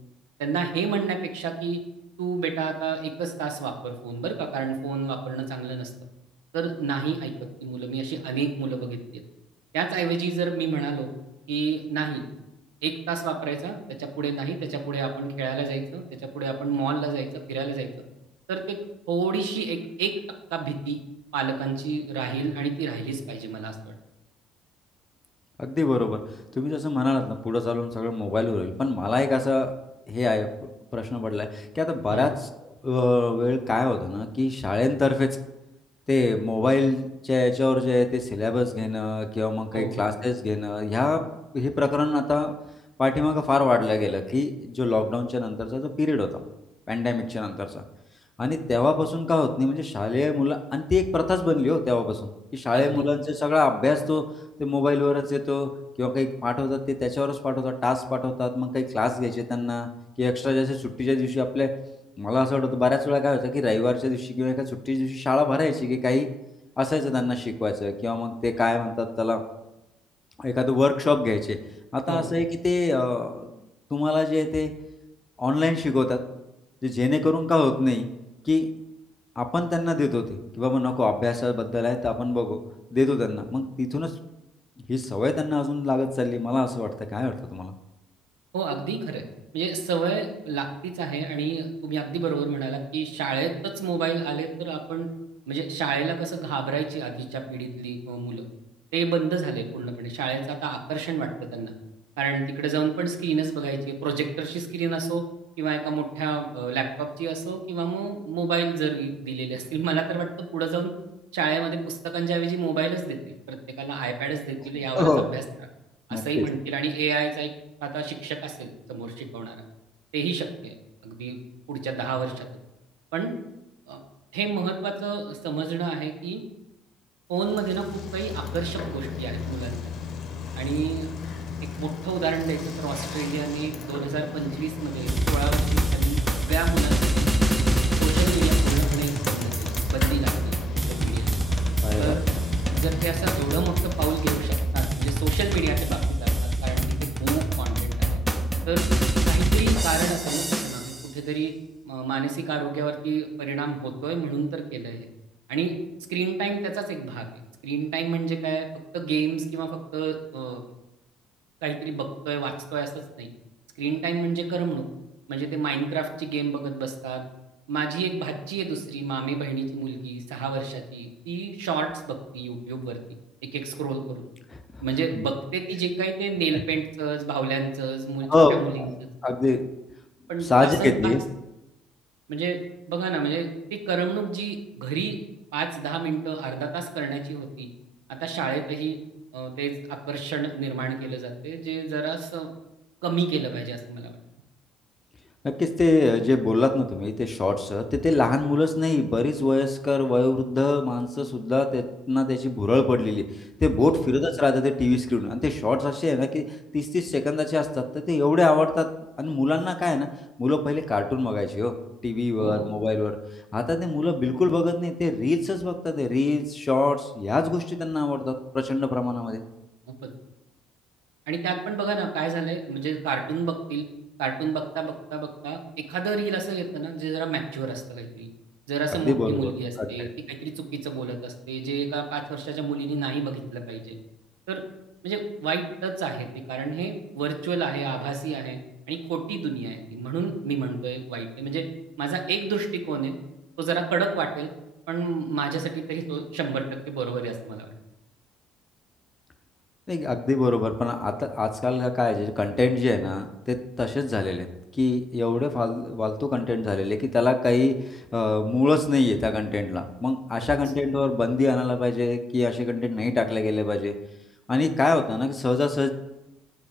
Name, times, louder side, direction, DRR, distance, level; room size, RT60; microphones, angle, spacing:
voice 1, 0.4-1.8 2.2-5.9 6.5-7.3 7.6-9.2 9.7-11.1 11.5-12.2 12.8-17.9 18.5-18.8 19.1-20.2 20.5-21.0 21.3-23.9 32.1-32.3 39.7-40.1 52.7-53.0 72.1-72.3 88.5-89.2 89.5-95.1 95.5-98.4 98.9-101.7 102.2-105.2 105.6-110.9 111.3-115.4 116.1-117.5 117.8-119.6 120.1-120.8 121.0-121.4 121.7-122.5 123.1-123.3 123.9-124.0 124.3-126.4 127.3-129.8 130.6-131.1 131.8-137.3 138.0-141.3 142.0-142.3 142.7-148.2 148.7-148.8 149.3-151.5 151.9-155.1 155.5-155.8 156.1-157.3 157.6-158.7 158.9-160.6 161.6-163.3 163.8-164.9 165.3-167.3 167.7-173.0 173.4-174.3 174.8-178.9 180.3-181.1 182.3-182.6 182.9-185.2 185.5-187.7 188.1-189.0 189.3-192.5 193.0-194.1 203.8-204.0 212.4-212.7 219.9-220.1 221.3-223.9 224.2-228.3 228.7-234.0 234.5-234.6 235.0-238.6 238.9-241.7 242.0-243.2 243.6-244.5 244.9-247.7 260.4-260.6, right 5 dB, 85° right, 7 dB, 0.6 m, -29 dB
voice 2, 25.6-26.2 26.6-29.7 30.1-35.3 36.1-41.2 41.5-42.5 43.0-46.3 46.9-47.8 48.4-54.2 54.6-55.7 56.0-59.9 60.2-61.7 62.2-66.3 66.8-69.4 70.4-71.6 71.9-73.7 73.9-74.7 75.4-76.2 76.8-78.1 78.4-78.7 79.4-80.3 80.6-82.6 82.9-84.1 84.9-87.7 114.9-115.2 116.1-116.4 141.8-142.2 174.5-174.8 175.1-175.3 178.3-178.9 179.2-179.6 180.4-181.2 195.6-208.9 209.2-210.1 210.4-211.7 212.0-213.2 213.5-219.4 228.9-229.5 229.8-230.1 249.9-254.5 254.7-263.9 264.5-265.9, left 3 dB, 30° left, 7 dB, 0.6 m, -24 dB
Bicycle, 127.4-144.9, left 6 dB, 65° left, 0.8 m, -35 dB
sound 1, 135.1-151.0, right 1 dB, 15° right, 0.6 m, -24 dB
7.0 x 4.4 x 3.5 m, 0.94 s
hypercardioid pair, 60°, 0 cm